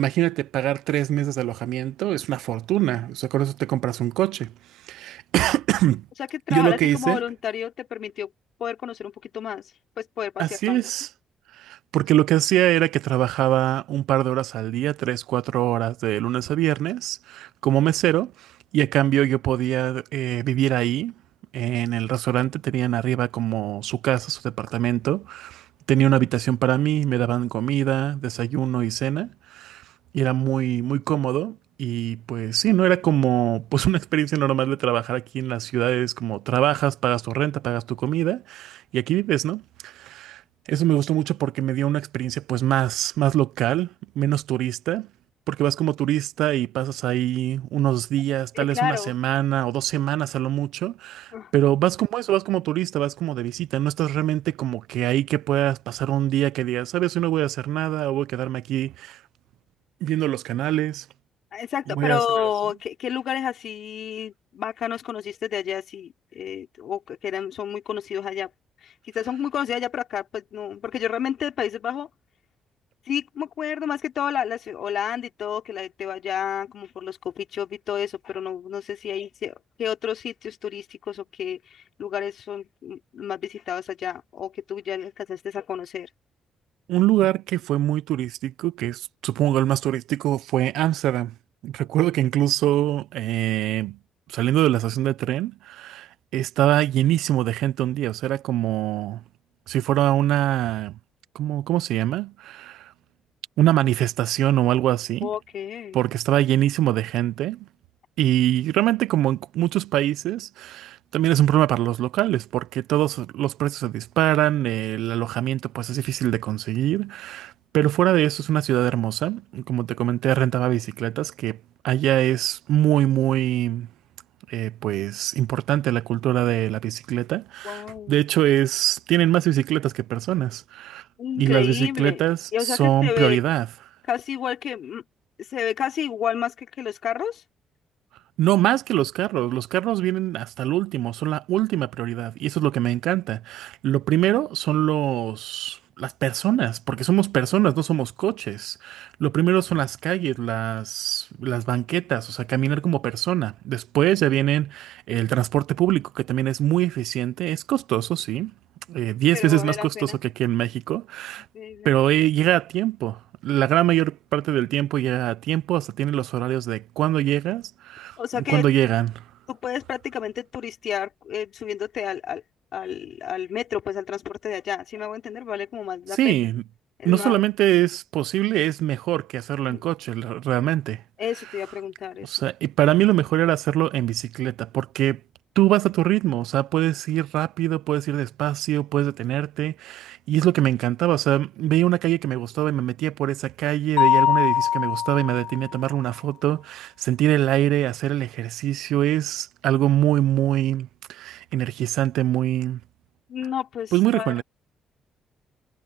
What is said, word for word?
Imagínate pagar tres meses de alojamiento, es una fortuna. O sea, con eso te compras un coche. O sea que Yo trabajar lo que así como hice, voluntario te permitió poder conocer un poquito más, pues poder pasear así tanto. es. Porque lo que hacía era que trabajaba un par de horas al día, tres, cuatro horas de lunes a viernes, como mesero, y a cambio yo podía eh, vivir ahí. En el restaurante tenían arriba como su casa, su departamento. Tenía una habitación para mí, me daban comida, desayuno y cena, y era muy, muy cómodo. Y pues sí, no era como pues una experiencia normal de trabajar aquí en las ciudades, como trabajas, pagas tu renta, pagas tu comida, y aquí vives, ¿no? Eso me gustó mucho porque me dio una experiencia pues más, más local, menos turista, porque vas como turista y pasas ahí unos días, Sí, tal vez una claro. semana o dos semanas a lo mucho, Ah, pero vas como eso, vas como turista, vas como de visita, no estás realmente como que ahí que puedas pasar un día que digas, sabes, hoy no voy a hacer nada o voy a quedarme aquí viendo los canales, exacto, voy a hacer eso. pero ¿qué, qué lugares así bacanos conociste de allá, así, eh, o que que eran, son muy conocidos allá? Quizás son muy conocidos allá, pero acá, pues no, porque yo realmente de Países Bajos sí me acuerdo más que todo la, la ci- Holanda y todo, que la gente vaya como por los coffee shop y todo eso, pero no, no sé si hay si- qué otros sitios turísticos o qué lugares son mm, más visitados allá o que tú ya alcanzaste a conocer. Un lugar que fue muy turístico, que es supongo el más turístico, fue Ámsterdam. Recuerdo que incluso eh, saliendo de la estación de tren, estaba llenísimo de gente un día, o sea, era como si fuera una, ¿cómo, cómo se llama? Una manifestación o algo así, Ok. porque estaba llenísimo de gente. Y realmente como en muchos países, también es un problema para los locales, porque todos los precios se disparan, el alojamiento pues es difícil de conseguir, pero fuera de eso es una ciudad hermosa. Como te comenté, rentaba bicicletas, que allá es muy, muy, eh, pues importante la cultura de la bicicleta. Wow. De hecho, es, tienen más bicicletas que personas y las Increíble. bicicletas Y o sea que son se ve prioridad. casi igual que, mm, se ve casi igual más que, que los carros. No más que los carros, los carros vienen hasta el último, son la última prioridad y eso es lo que me encanta. Lo primero son los, las personas, porque somos personas, no somos coches. Lo primero son las calles, las, las banquetas, o sea, caminar como persona. Después ya vienen el transporte público, que también es muy eficiente, es costoso, sí, eh, diez Pero veces vale más la costoso pena. que aquí en México, Sí, sí. pero eh, llega a tiempo. La gran mayor parte del tiempo llega a tiempo, hasta tiene los horarios de cuándo llegas, O sea que cuándo llegan. tú puedes prácticamente turistear eh, subiéndote al, al, al, al metro, pues al transporte de allá. ¿Sí me hago entender? Vale como más la pena. Sí, Es no más, solamente es posible, es mejor que hacerlo en coche, l- realmente. eso te iba a preguntar O eso. sea, y para mí lo mejor era hacerlo en bicicleta, porque tú vas a tu ritmo, o sea, puedes ir rápido, puedes ir despacio, puedes detenerte, y es lo que me encantaba, o sea, veía una calle que me gustaba y me metía por esa calle, veía algún edificio que me gustaba y me detenía a tomarle una foto, sentir el aire, hacer el ejercicio, es algo muy, muy energizante, muy, No, pues pues muy la, rejuvenecedor.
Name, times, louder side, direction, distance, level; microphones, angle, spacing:
voice 1, 0.0-4.5 4.9-6.1 6.5-7.2 10.4-11.1 11.6-21.1 21.5-29.8 30.1-40.4 40.7-45.1 45.5-59.2 60.0-61.0 61.9-62.2 86.9-91.3 91.6-94.0 94.3-99.2 99.7-101.0 101.3-102.9 103.6-105.3 105.9-107.7 108.2-121.6 121.8-123.9 124.5-131.0 131.4-133.6 138.4-158.5 158.9-161.4 161.8-169.2 176.1-176.6 177.0-181.0 182.2-185.2 185.6-202.8 203.9-204.4, right 13 dB, 90° right, 0.7 m, -23 dB
voice 2, 6.2-8.3 8.6-9.6 10.0-10.8 48.5-49.1 51.3-51.7 61.5-68.5 68.8-72.1 73.0-86.1 105.2-106.0 127.6-128.2 131.2-132.2 132.5-133.4 134.1-135.0 135.4-137.4 159.3-160.2 161.5-161.9 168.2-168.7 169.5-172.4 172.7-176.3 177.0-177.4 179.6-179.8 181.2-182.5 203.3-204.4, left 9 dB, 65° left, 5.0 m, -30 dB
Mallet percussion, 194.0-195.8, left 11 dB, 85° left, 1.4 m, -21 dB
cardioid pair, 90°, 0 cm